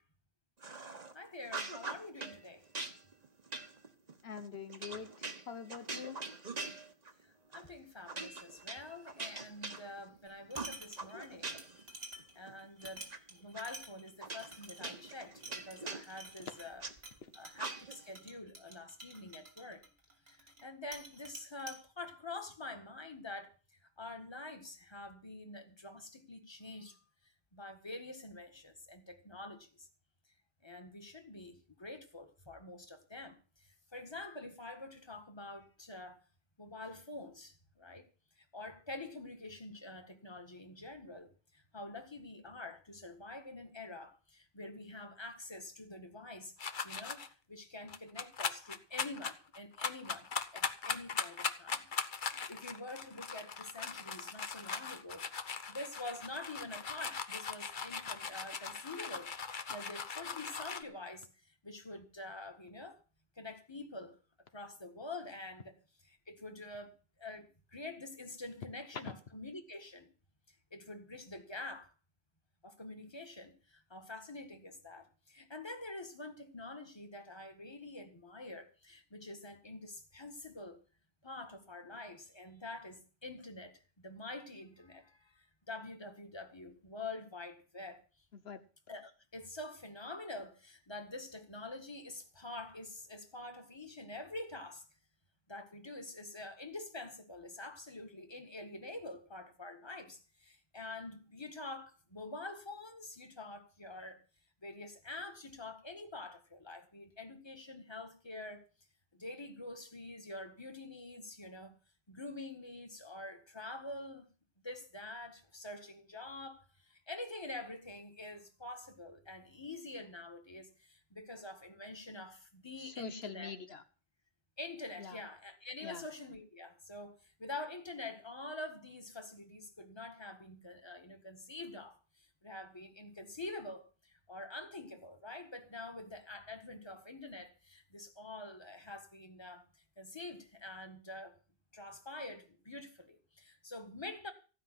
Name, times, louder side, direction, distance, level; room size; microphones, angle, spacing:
sound 1, 0.6-1.1 1.4-2.4 2.7-7.2 7.5-7.7 8.1-10.2 10.5-11.8 12.2-13.2 13.5-13.6 14.2-16.9 17.6-18.1, right 3 dB, 40° right, 1.4 m, -43 dB
voice 1, 1.1-2.7 7.2-11.6 12.4-16.8 17.3-19.8 20.3-29.9 30.6-36.2 36.6-38.1 38.4-46.6 46.8-51.9 52.3-55.3 55.7-63.0 63.4-64.2 64.5-66.9 67.2-70.1 70.7-71.9 72.6-80.8 81.2-88.0 88.9-94.9 95.5-104.2 104.6-108.7 109.1-111.8 112.1-114.3 114.6-123.5 124.6-139.7 140.0-141.4 141.7-144.3, left 2 dB, 25° left, 1.8 m, -47 dB
voice 2, 4.2-5.1 5.5-6.2 88.4-88.6 122.8-123.8 125.0-125.2 125.8-126.0, left 6 dB, 75° left, 1.3 m, -44 dB
sound 2, 10.3-11.3 11.6-20.6 20.9-21.8, right 1 dB, 75° right, 2.8 m, -51 dB
sound 3, 46.6-47.3 47.9-60.8, left 5 dB, 50° left, 1.1 m, -39 dB
15.5 x 5.7 x 9.9 m
omnidirectional pair, 1.1 m